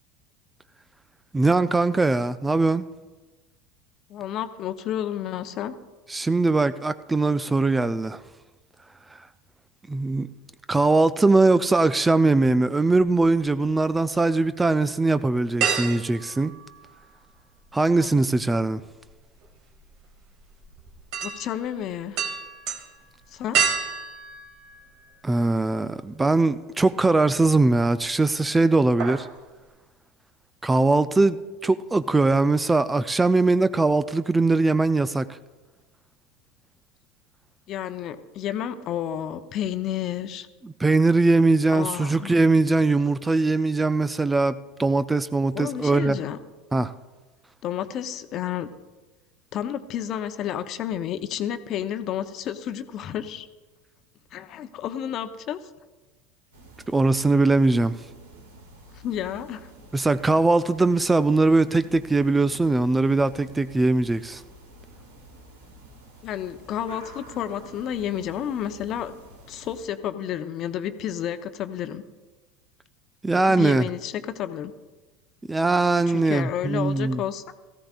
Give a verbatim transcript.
Nihan kanka ya, ne yapıyorsun? Ya ne yapayım oturuyordum ya sen. Şimdi bak aklıma bir soru geldi. Kahvaltı mı yoksa akşam yemeği mi? Ömrün boyunca bunlardan sadece bir tanesini yapabileceksin, yiyeceksin. Hangisini seçerdin? Akşam yemeği. Sen? Ee, Ben çok kararsızım ya. Açıkçası şey de olabilir. Kahvaltı çok akıyor yani. Mesela akşam yemeğinde kahvaltılık ürünleri yemen yasak. Yani yemem. O peynir. Peynir yemeyeceksin, Aa. sucuk yemeyeceksin, yumurta yemeyeceksin mesela. Domates, domates Ama bir şey öyle. diyeceğim. Ha. Domates yani tam da pizza mesela akşam yemeği. İçinde peynir, domates ve sucuk var. Onu ne yapacağız? Orasını bilemeyeceğim. Ya. Mesela kahvaltıda mesela bunları böyle tek tek yiyebiliyorsun ya onları bir daha tek tek yiyemeyeceksin. Yani kahvaltılık formatında yemeyeceğim ama mesela sos yapabilirim ya da bir pizzaya katabilirim. Bir Yani yemeğin içine katabilirim. Çünkü yani yani öyle olacak hmm, olsa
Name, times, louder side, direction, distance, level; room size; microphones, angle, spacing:
voice 1, 1.3-2.8 6.1-8.2 9.9-10.3 10.7-16.5 17.7-18.8 25.2-29.3 30.6-35.3 40.6-46.2 46.7-46.9 56.9-58.0 59.9-64.4 73.2-73.9 75.5-77.2, right 3 dB, 15° right, 0.4 m, -21 dB
voice 2, 4.1-5.7 18.0-18.2 21.2-22.2 23.3-23.6 37.7-40.5 41.7-42.3 45.5-46.4 47.6-48.7 49.5-53.5 54.3-55.6 58.9-59.7 66.2-69.1 69.5-72.0 73.5-74.7 76.1-77.4, left 10 dB, 45° left, 0.7 m, -31 dB
sound 1, 13.0-13.9 14.4-14.5 15.6-17.3 17.6-25.5 25.9-26.0 27.5-28.0 28.3-28.5 28.8-29.4 29.7-29.8, right 7 dB, 55° right, 1.6 m, -30 dB
sound 2, 56.5-69.8, right 2 dB, 80° right, 2.0 m, -48 dB
17.5 x 14.0 x 2.5 m
figure-of-eight pair, 75°, 0 cm